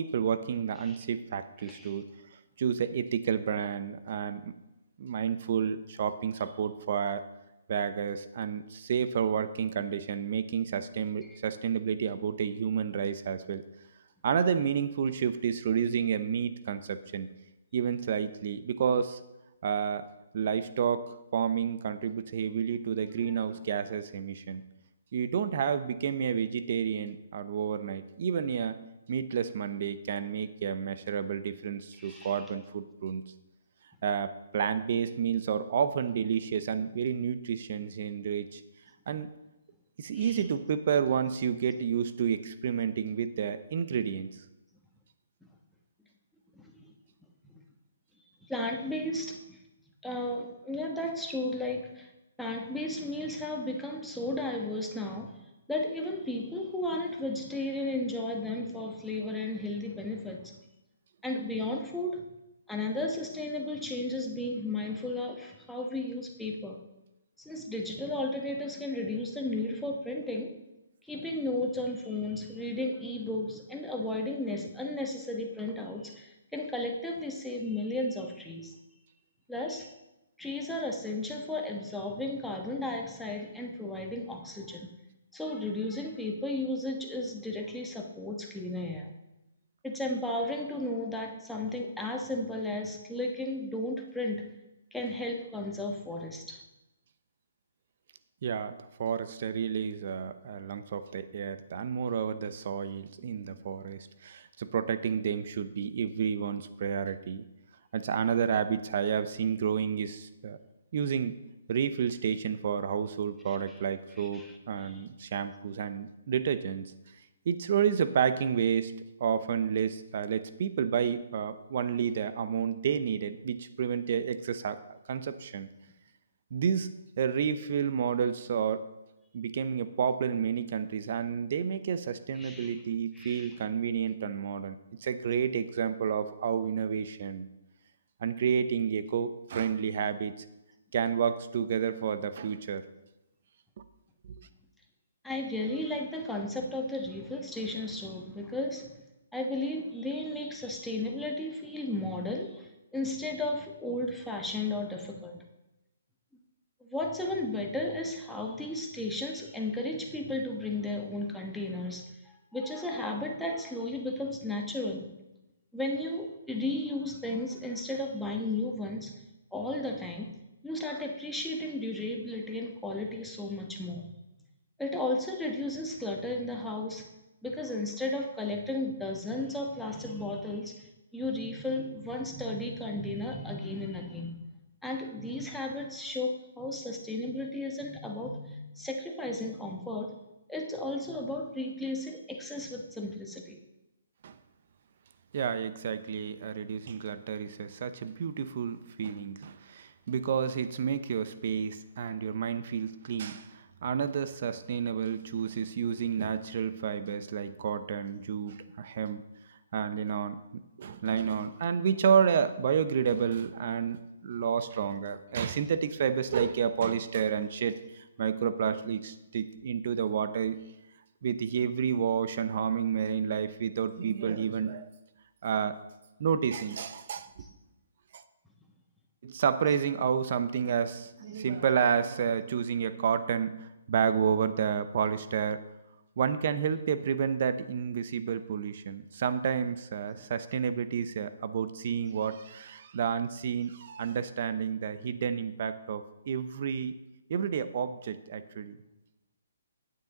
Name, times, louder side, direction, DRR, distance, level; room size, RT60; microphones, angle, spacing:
voice 1, 0.0-2.1 2.6-4.6 5.0-7.2 7.7-13.6 14.2-17.3 17.7-19.2 19.6-20.1 20.3-24.6 25.1-28.8 29.1-33.3 34.0-38.6 39.1-39.3 40.0-44.4 98.4-107.4 107.9-110.6 110.9-111.4 111.7-116.9 117.5-118.9 119.2-125.7 126.5-126.9 127.2-128.9 129.3-137.5 138.2-140.4 140.9-142.8 143.8-143.9 144.3-144.5 194.2-194.3 195.3-209.2 209.7-220.6 221.2-224.9 225.4-225.8 226.2-227.3 228.1-228.2 229.2-235.6 236.2-247.0 247.3-248.8, right 7 dB, 50° right, 12 dB, 0.7 m, -30 dB
voice 2, 1.6-2.0 11.3-11.4 32.0-32.4 40.1-40.5 45.4-45.5 46.5-46.9 47.4-47.5 48.5-49.6 50.0-52.1 52.4-55.3 55.7-60.5 61.2-62.2 62.7-66.8 67.4-70.5 71.0-78.7 79.5-79.9 80.4-84.9 85.3-89.1 89.8-94.5 94.9-96.6 113.5-113.8 114.1-115.0 132.3-132.8 133.1-133.6 145.2-148.9 149.3-155.4 156.8-165.1 165.7-169.1 169.5-170.3 170.6-174.1 174.8-177.1 177.4-180.9 181.1-184.3 184.8-190.1 190.5-193.6 227.4-227.5 231.3-231.4 240.1-240.3, left 1 dB, ahead, 0 dB, 1.2 m, -34 dB
9.5 x 8.4 x 3.9 m, 0.97 s
hypercardioid pair, 150°, 0 cm